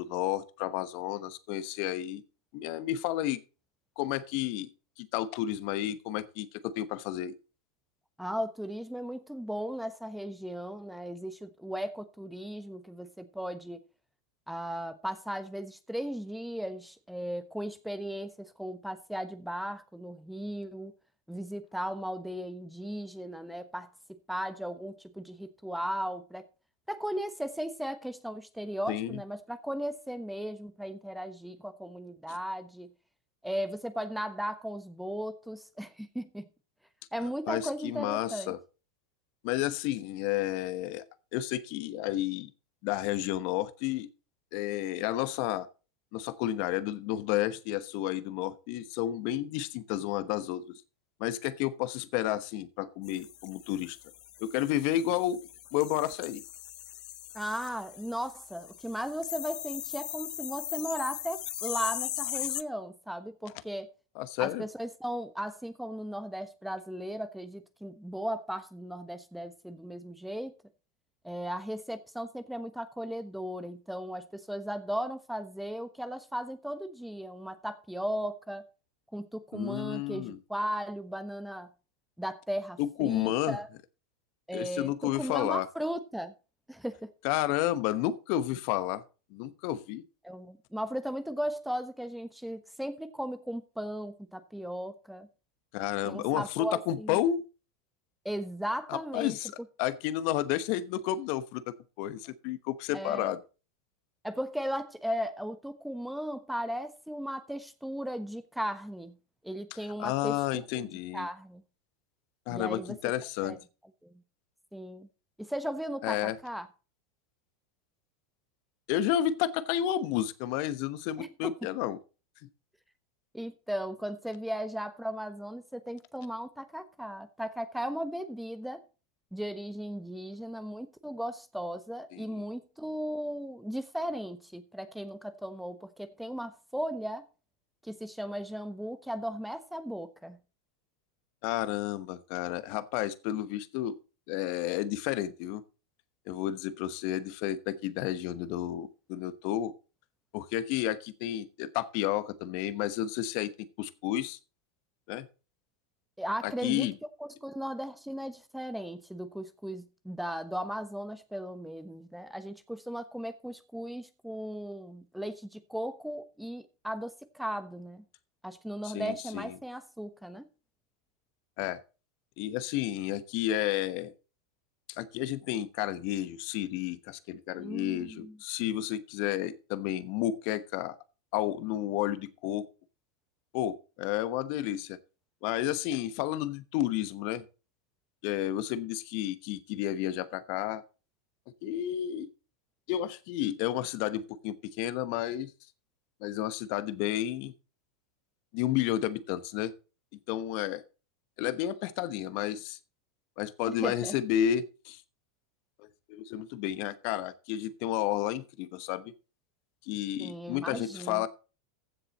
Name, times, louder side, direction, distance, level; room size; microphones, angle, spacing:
voice 1, 0.0-2.2 2.5-3.4 4.0-4.7 5.0-7.3 28.9-29.2 37.5-38.6 39.4-41.0 41.3-42.5 42.8-44.1 44.5-45.7 46.1-50.8 51.2-54.0 54.4-56.4 64.2-64.6 79.5-80.4 82.8-83.6 84.5-85.7 87.2-89.0 89.3-90.0 95.7-97.4 98.9-99.5 99.8-103.4 110.0-111.3 112.5-113.6 116.0-116.4 118.9-122.0 132.1-132.5 141.4-144.0 144.3-145.6 146.3-149.7 150.3-153.5 153.8-154.4 155.1-155.3 156.4-156.9 168.8-169.5 171.6-171.8 172.4-174.1 174.9-180.9 181.3-182.7 183.5-185.0 185.4-187.4 188.2-190.8 191.6-192.3 192.9-195.5 196.2-197.5 198.5-199.7 200.3-200.8 201.4-202.8 203.4-205.0 205.8-209.1 209.9-211.3, left 12 dB, 55° left, 1.1 m, -31 dB
voice 2, 8.2-13.8 14.5-20.9 21.3-26.5 26.9-32.9 33.4-36.5 37.1-38.5 57.3-63.9 64.4-70.5 71.2-78.6 79.1-81.7 82.2-83.7 84.5-86.3 86.7-87.1 90.2-95.3 96.0-97.2 98.2-99.3 102.9-103.3 104.2-109.2 109.4-111.6 112.5-113.0 113.4-113.6 114.0-114.1 114.7-115.1 115.4-116.7 121.2-121.7 123.3-128.8 129.3-137.2 137.8-140.4 156.2-156.9 157.2-168.0 168.4-170.5 177.6-178.4 203.8-204.1 210.2-211.3, equal, ahead, 1.1 m, -36 dB
sound 1, 53.0-62.6, left 13 dB, 40° left, 0.5 m, -39 dB
15.0 x 6.8 x 4.2 m
hypercardioid pair, 90°, 2 cm